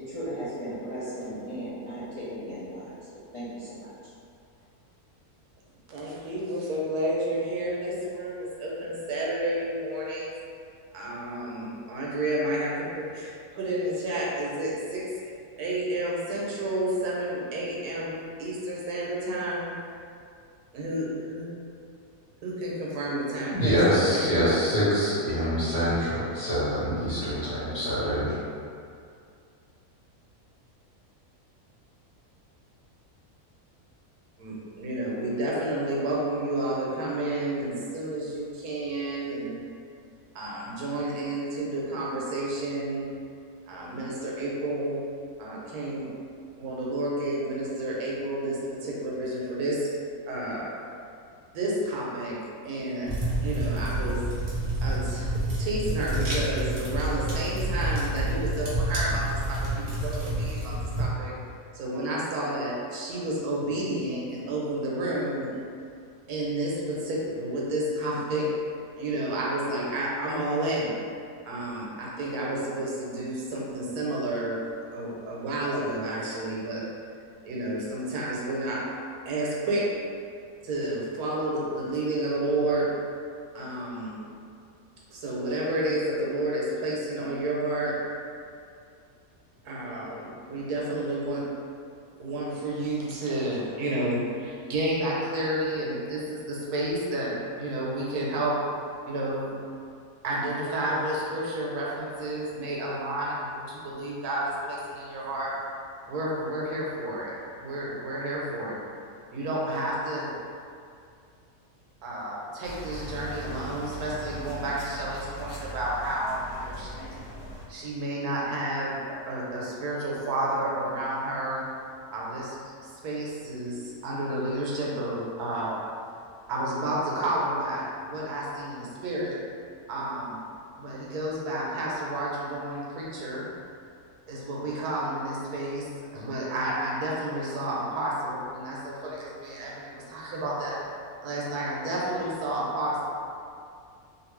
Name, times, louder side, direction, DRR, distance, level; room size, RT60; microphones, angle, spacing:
voice 1, 0.0-3.9, equal, 70° left, -13 dB, 0.3 m, -36 dB
voice 2, 5.9-10.3 10.9-15.1 15.6-19.7 20.7-21.5 22.4-24.4 34.4-39.6 40.3-43.1 43.7-45.0 45.4-46.0 46.6-49.9 50.3-50.8 51.5-52.4 52.6-53.1 53.4-54.2 54.8-61.3 61.7-65.6 66.3-68.5 69.0-71.0 71.4-74.6 74.9-76.8 77.4-79.0 79.2-79.8 80.6-82.9 83.5-84.2 85.1-87.9 89.6-91.4 92.2-98.6 99.1-99.5 100.2-105.5 106.1-108.8 109.3-110.3 112.0-117.1 117.7-121.7 122.1-125.8 126.5-129.4 129.9-130.4 130.8-133.5 134.3-140.7 141.2-143.0, right 1 dB, 80° right, -4 dB, 1.1 m, -30 dB
voice 3, 23.5-28.3, equal, 45° left, -15 dB, 1.0 m, -25 dB
sound 1, 53.0-61.0, right 1 dB, 60° right, 0.4 m, -29 dB
sound 2, 112.6-117.7, equal, 85° left, 1.3 m, -40 dB
2.7 x 2.5 x 3.0 m, 2.4 s
omnidirectional pair, 1.7 m